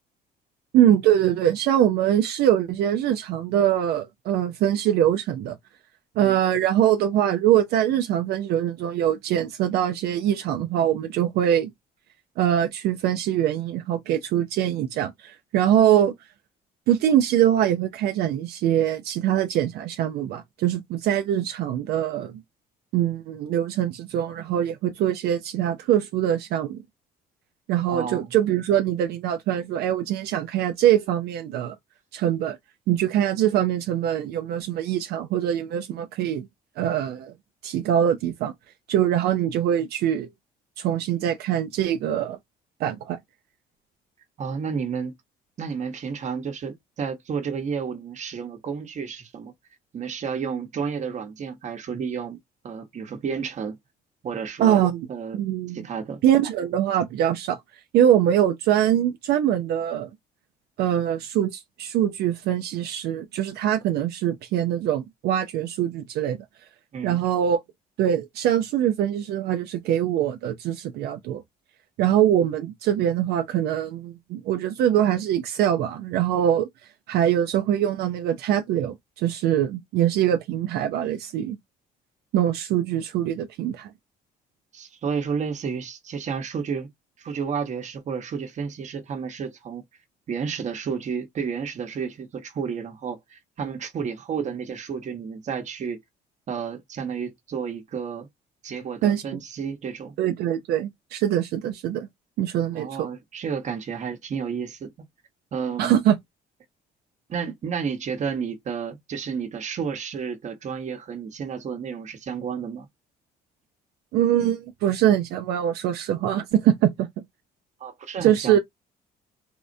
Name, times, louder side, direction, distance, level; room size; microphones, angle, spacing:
voice 1, 0.7-5.6 6.2-11.7 12.4-16.1 16.9-22.4 22.9-26.8 27.7-31.8 32.1-32.6 32.9-36.5 36.8-37.3 37.6-38.5 38.9-40.3 40.8-42.4 42.8-43.2 54.6-55.0 55.3-55.9 56.2-57.6 57.9-60.1 60.8-66.4 67.0-67.6 68.0-71.4 72.0-76.7 77.1-81.6 82.3-83.9 99.0-99.2 100.2-102.1 102.4-103.1 105.8-106.2 114.1-117.1 118.2-118.6, right 10 dB, 75° right, 0.5 m, -23 dB
voice 2, 27.9-28.3 44.4-45.1 45.6-49.5 49.9-53.8 54.2-54.8 55.1-55.4 55.7-56.2 66.9-67.2 84.7-86.9 87.2-89.8 90.3-96.0 96.5-98.3 98.6-100.1 102.7-104.9 105.5-106.0 107.3-112.9 117.8-118.6, right 6 dB, 45° right, 0.9 m, -31 dB
3.6 x 2.0 x 2.6 m
cardioid pair, 110°, 17 cm